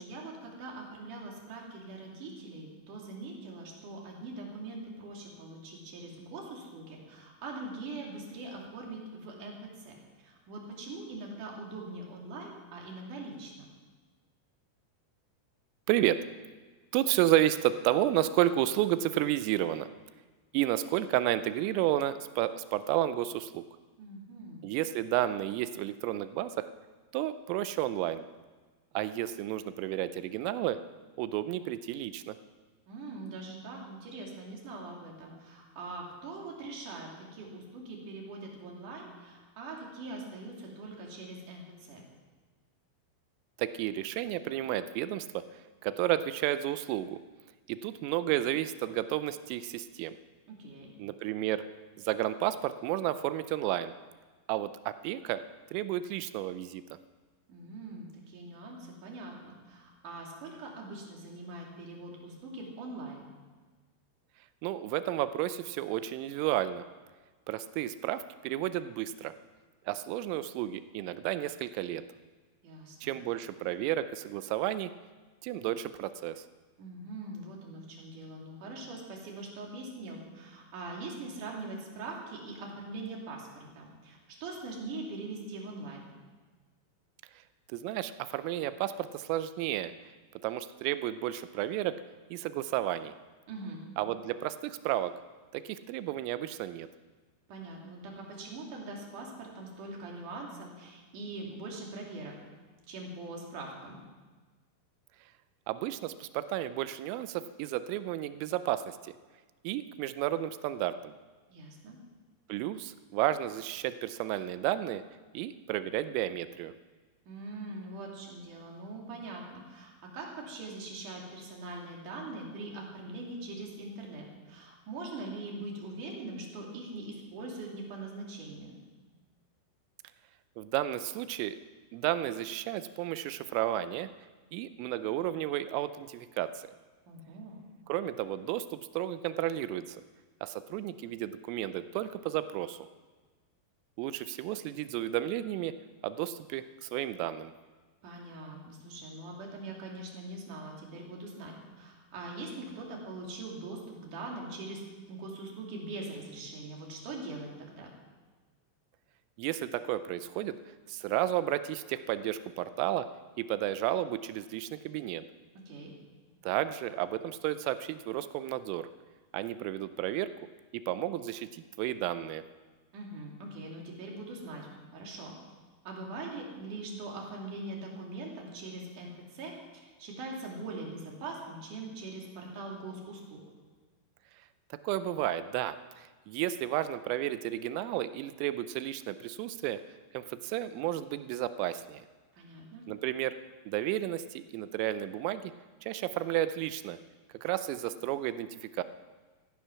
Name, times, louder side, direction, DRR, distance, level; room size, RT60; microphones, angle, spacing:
voice 1, 0.0-13.7 24.0-24.6 32.9-42.0 50.6-50.9 57.5-63.2 72.6-73.1 76.8-86.0 93.5-93.8 97.5-102.3 102.9-104.0 111.5-112.0 117.3-128.7 137.1-137.6 148.0-154.8 155.1-157.9 165.7-165.9 172.9-174.7 174.9-175.3 175.8-183.4 192.3-192.8, right 2 dB, 45° right, -1 dB, 3.3 m, -42 dB
voice 2, 15.9-16.3 16.9-19.9 20.5-23.6 24.6-26.7 27.1-28.3 28.9-30.8 31.2-32.4 43.6-45.4 45.8-47.2 47.7-50.2 51.0-51.6 52.0-53.9 54.5-55.4 55.7-56.8 64.6-66.8 67.5-69.3 69.9-72.0 73.0-74.9 75.4-76.5 87.7-89.9 90.4-92.0 92.3-93.1 94.0-95.1 95.5-96.9 105.7-109.1 109.6-111.1 112.5-115.0 115.3-116.7 130.6-131.6 131.9-134.1 134.5-136.5 137.9-140.0 140.4-142.8 144.0-145.7 146.0-147.5 159.4-160.6 160.9-163.1 163.4-165.2 166.4-168.9 169.3-170.3 170.7-172.4 184.8-189.8 190.1-192.1 192.9-193.4 193.7-195.5 195.8-197.0 197.4-198.8, right 13 dB, 90° right, 13 dB, 3.2 m, -32 dB
16.0 x 12.5 x 5.7 m, 1.3 s
omnidirectional pair, 5.8 m